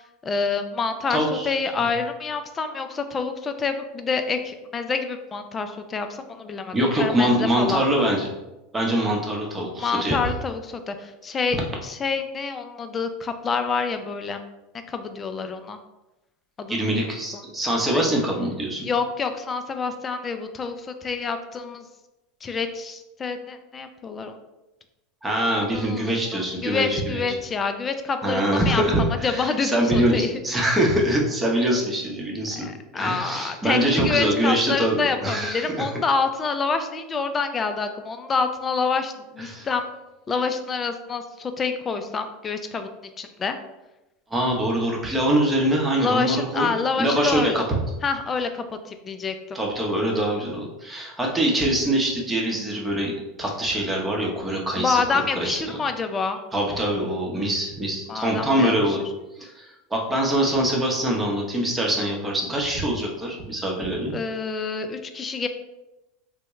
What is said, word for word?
Eee, mantar Tavuk soteyi ayrı mı yapsam yoksa tavuk sote yapıp bir de ek meze gibi mantar sote yapsam onu bilemedim. Yok yok man- Karamelize falan. mantarlı bence. Bence mantarlı tavuk sote yap. Mantarlı tavuk sote. Şey şey ne onun adı? Kaplar var ya böyle. Ne kabı diyorlar ona? Adını yirmilik unuttum. San Sebastian kabı mı diyorsun? Yok yok San Sebastian değil bu. Tavuk soteyi yaptığımız kireçte ne, ne yapıyorlar onu? Ha bildim, güveç diyorsun. Güveç güveç, güveç ya. Güveç kaplarında mı yapsam acaba dedim Sen biliyorsun. soteyi. Sen, sen biliyorsun işte biliyorsun. Aa, Bence çok güzel. Güveçte kaplarında tabii. yapabilirim. Onu da altına lavaş deyince oradan geldi aklıma. Onu da altına lavaş listem, lavaşın arasına soteyi koysam güveç kabının içinde. Aa doğru doğru. Pilavın üzerine aynı lavaşın, onları koy. Aa, lavaşı Lavaş öyle kapat. Heh öyle kapatayım diyecektim. Tabii tabii öyle daha güzel olur. Hatta içerisinde işte cevizleri böyle tatlı şeyler var ya böyle kayısı. Badem yapışır mı acaba? Tabii tabii o mis mis. Badem tam tam böyle olur. Bak ben sana San Sebastian'da anlatayım, istersen yaparsın. Kaç kişi olacaklar misafirlerin? Ee, üç kişi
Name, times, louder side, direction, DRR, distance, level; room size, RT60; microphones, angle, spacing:
voice 1, 0.2-7.8 9.8-14.4 14.9-15.8 16.6-16.9 17.3-17.4 17.9-18.1 18.8-21.8 22.4-24.4 25.7-28.8 29.2-30.3 32.5-39.9 40.3-42.9 43.2-43.6 46.0-47.6 48.0-49.6 54.7-56.4 58.1-58.7 64.1-65.5, left 4 dB, 25° left, 8 dB, 0.3 m, -27 dB
voice 2, 1.1-1.6 6.7-8.3 8.7-10.2 11.5-11.6 16.7-18.9 25.2-27.2 28.2-32.7 32.9-35.7 39.4-39.7 44.3-46.7 47.0-47.6 49.5-53.1 53.4-55.6 56.5-59.0 59.4-64.1, right 1 dB, 15° right, -1 dB, 0.8 m, -24 dB
3.5 x 2.1 x 3.0 m, 0.99 s
supercardioid pair, 115°, 0 cm